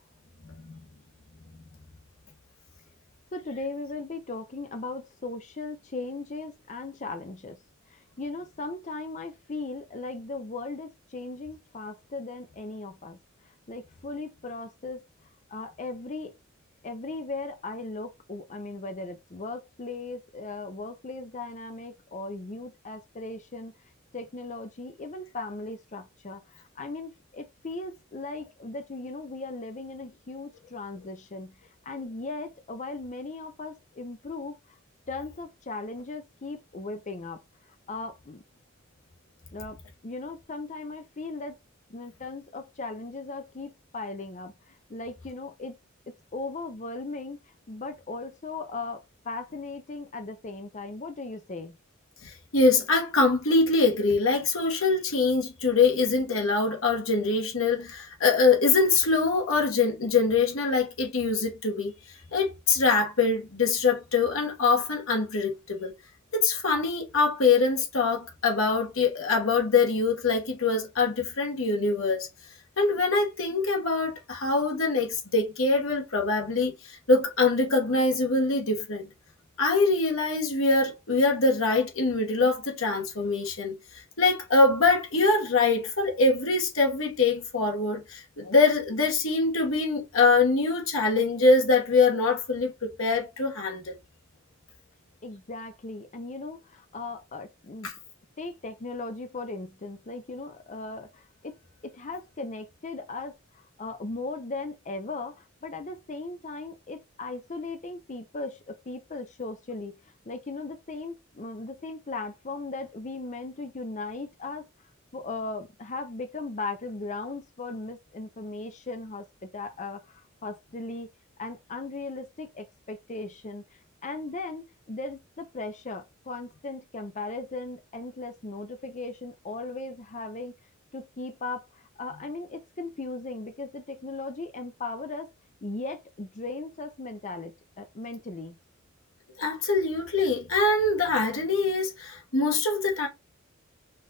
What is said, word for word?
So, today we will be talking about social changes and challenges. You know, sometime I feel like the world is changing faster than any of us, like fully process uh, every everywhere I look. w- I mean, whether it's workplace, uh, workplace dynamic, or youth aspiration, technology, even family structure. I mean, it feels like that you know we are living in a huge transition, and yet, while many of us improve, tons of challenges keep whipping up. Uh, uh, you know, sometimes I feel that uh, tons of challenges are keep piling up. Like you know, it's it's overwhelming, but also uh, fascinating at the same time. What do you say? Yes, I completely agree. Like social change today isn't allowed or generational, uh, uh, isn't slow or gen- generational like it used it to be. It's rapid, disruptive, and often unpredictable. It's funny our parents talk about it- about their youth like it was a different universe. And when I think about how the next decade will probably look unrecognizably different, I realize we are we are the right in middle of the transformation. Like, uh, but you are right. For every step we take forward, there there seem to be uh, new challenges that we are not fully prepared to handle. Exactly. And you know, uh, uh, mm, take technology for instance. Like you know, uh, it it has connected us uh, more than ever, but at the same time, it's isolating people sh- uh, people socially. Like you know, the same mm, the same platform that we meant to unite us. For, uh, have become battlegrounds for misinformation, hospital, uh, hostility, and unrealistic expectation. And then there's the pressure, constant comparison, endless notification, always having to keep up. Uh, I mean, it's confusing because the technology empowers us yet drains us mentality, uh, mentally. Absolutely, and the irony is, most of the time.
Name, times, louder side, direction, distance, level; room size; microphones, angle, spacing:
voice 1, 3.3-7.6 7.9-13.2 13.7-15.0 15.5-16.4 16.8-23.7 24.1-31.6 31.9-34.6 35.1-37.4 37.9-38.4 39.5-41.6 41.9-45.8 46.1-47.4 47.7-51.7 95.2-97.9 98.4-101.5 101.8-110.0 110.3-114.6 115.1-121.1 121.4-123.6 124.0-130.5 130.9-135.3 135.6-137.5 137.8-138.6, left 3 dB, 35° left, 0.6 m, -37 dB
voice 2, 52.2-61.9 62.3-65.9 66.3-72.3 72.8-76.7 77.1-79.1 79.6-83.7 84.2-93.9 97.8-97.9 139.4-143.1, left 3 dB, 85° left, 1.5 m, -24 dB
5.3 x 2.5 x 3.9 m
head